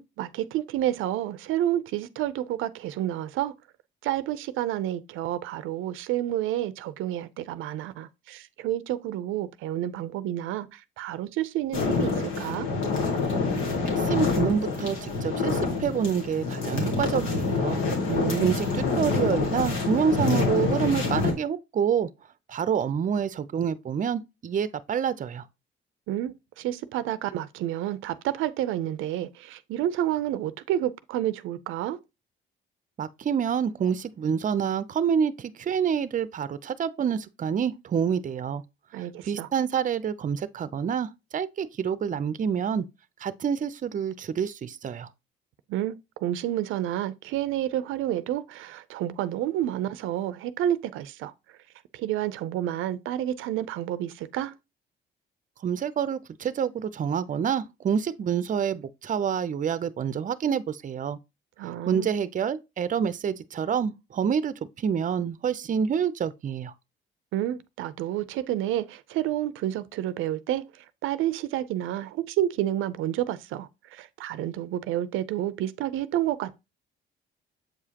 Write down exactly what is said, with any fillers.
마케팅 팀에서 새로운 디지털 도구가 계속 나와서 짧은 시간 안에 익혀 바로 실무에 적용해야 할 때가 많아. 효율적으로 배우는 방법이나 바로 쓸 수 있는 팁이 있을까? 핵심 부분부터 직접 실습해 보는 게 가장 효과적이에요. 공식 튜토리얼이나 동영상으로 흐름을 빠르게 훑고 바로 업무에 적용해 보면 이해가 빨라져요. 음, 실습하다가 막히면 답답할 때가 있는데 이런 상황은 어떻게 극복하면 좋을까? 막히면 공식 문서나 커뮤니티 큐앤에이를 바로 찾아보는 습관이 도움이 돼요. 알겠어. 비슷한 사례를 검색하거나 짧게 기록을 남기면 같은 실수를 줄일 수 있어요. 음, 공식 문서나 큐앤에이를 활용해도 정보가 너무 많아서 헷갈릴 때가 있어. 필요한 정보만 빠르게 찾는 방법이 있을까? 검색어를 구체적으로 정하거나 공식 문서의 목차와 요약을 먼저 확인해 보세요. 아. 문제 해결, 에러 메시지처럼 범위를 좁히면 훨씬 효율적이에요. 음, 나도 최근에 새로운 분석 툴을 배울 때 빠른 시작이나 핵심 기능만 먼저 봤어. 다른 도구 배울 때도 비슷하게 했던 것 같아.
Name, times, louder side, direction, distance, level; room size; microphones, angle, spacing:
voice 1, 0.0-3.5 4.0-12.7 18.1-18.6 26.1-32.0 38.9-39.5 45.7-51.3 51.9-54.5 61.6-62.1 67.3-70.6 71.0-76.6, right 12 dB, 90° right, 0.5 m, -30 dB
sound 1, 11.7-21.3, left 4 dB, 85° left, 2.1 m, -26 dB
voice 2, 14.0-17.8 18.4-22.1 22.5-25.5 33.0-38.6 39.2-42.8 43.2-45.1 55.6-61.2 61.6-66.7, right 7 dB, 40° right, 0.6 m, -27 dB
7.7 x 4.8 x 2.9 m
cardioid pair, 90°, 20 cm